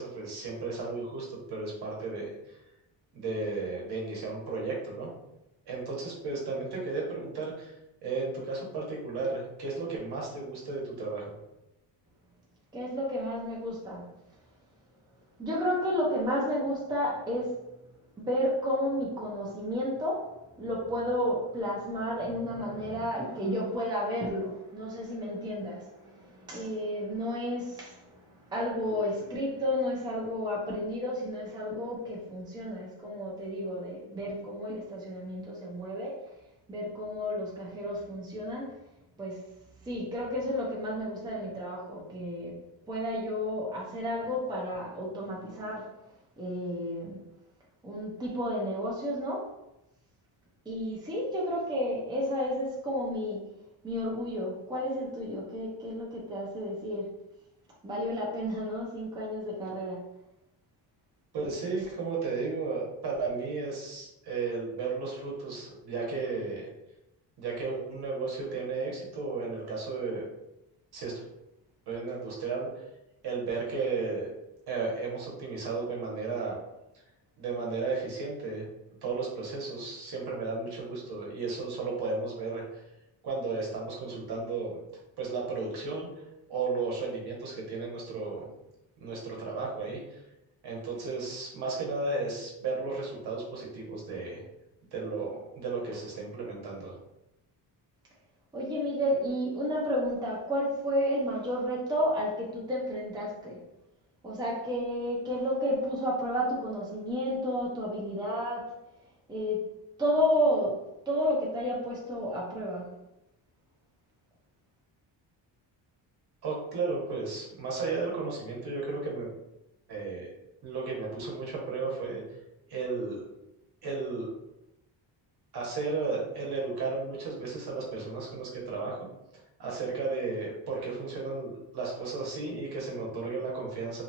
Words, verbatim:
pues siempre es algo injusto, pero es parte de, de, de iniciar un proyecto, ¿no? Entonces, pues también te quería preguntar, eh, en tu caso particular, ¿qué es lo que más te gusta de tu trabajo? ¿Qué es lo que más me gusta? Yo creo que lo que más me gusta es ver cómo mi conocimiento lo puedo plasmar en una manera que yo pueda verlo. No sé si me entiendas. Eh, no es algo escrito, no es algo aprendido, sino es algo que funciona. Es como te digo, de ver cómo el estacionamiento se mueve, ver cómo los cajeros funcionan. Pues sí, creo que eso es lo que más me gusta de mi trabajo, que pueda yo hacer algo para automatizar eh, un tipo de negocios, ¿no? Y sí, yo creo que esa, ese es como mi, mi orgullo. ¿Cuál es el tuyo? ¿Qué, ¿Qué es lo que te hace decir, valió la pena, ¿no? Cinco años de carrera. Pues sí, como te digo, para mí es el ver los frutos, ya que, ya que un negocio tiene éxito, o en el caso de, si estoy en la industrial, el ver que eh, hemos optimizado de manera, de manera eficiente todos los procesos, siempre me da mucho gusto, y eso solo podemos ver cuando estamos consultando pues la producción o los rendimientos que tiene nuestro, nuestro trabajo ahí. Entonces, más que nada es ver los resultados positivos de, de lo, de lo que se está implementando. Oye, Miguel, y una pregunta, ¿cuál fue el mayor reto al que tú te enfrentaste? O sea, ¿qué, ¿qué es lo que puso a prueba tu conocimiento, tu habilidad, eh, todo, todo lo que te haya puesto a prueba? Oh, claro, pues más allá del conocimiento, yo creo que me, eh, lo que me puso mucho a prueba fue el, el hacer, el educar muchas veces a las personas con las que trabajo acerca de por qué funcionan las cosas así y que se me otorgue la confianza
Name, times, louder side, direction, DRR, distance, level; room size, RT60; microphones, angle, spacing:
voice 1, 0.0-2.6 3.1-5.1 5.7-7.7 8.0-11.4 61.3-66.7 67.4-70.3 70.9-71.2 71.9-72.8 73.2-74.3 74.7-76.6 77.4-78.7 79.0-82.8 83.2-84.8 85.2-86.1 86.5-88.5 89.0-90.2 90.6-94.4 94.9-96.9 116.4-119.3 119.9-120.3 120.6-122.2 122.7-123.2 123.8-124.3 125.5-129.0 129.6-134.0, right 4 dB, 60° right, -3 dB, 1.1 m, -34 dB
voice 2, 12.7-14.1 15.4-17.6 18.2-20.3 20.6-36.2 36.7-38.8 39.2-39.5 39.8-45.9 46.4-47.2 47.8-49.5 50.7-53.4 53.8-57.1 57.8-60.1 98.5-103.6 104.2-108.7 109.3-113.0, equal, 10° right, -4 dB, 0.5 m, -32 dB
2.8 x 2.4 x 2.8 m, 0.89 s
cardioid pair, 140°, 44 cm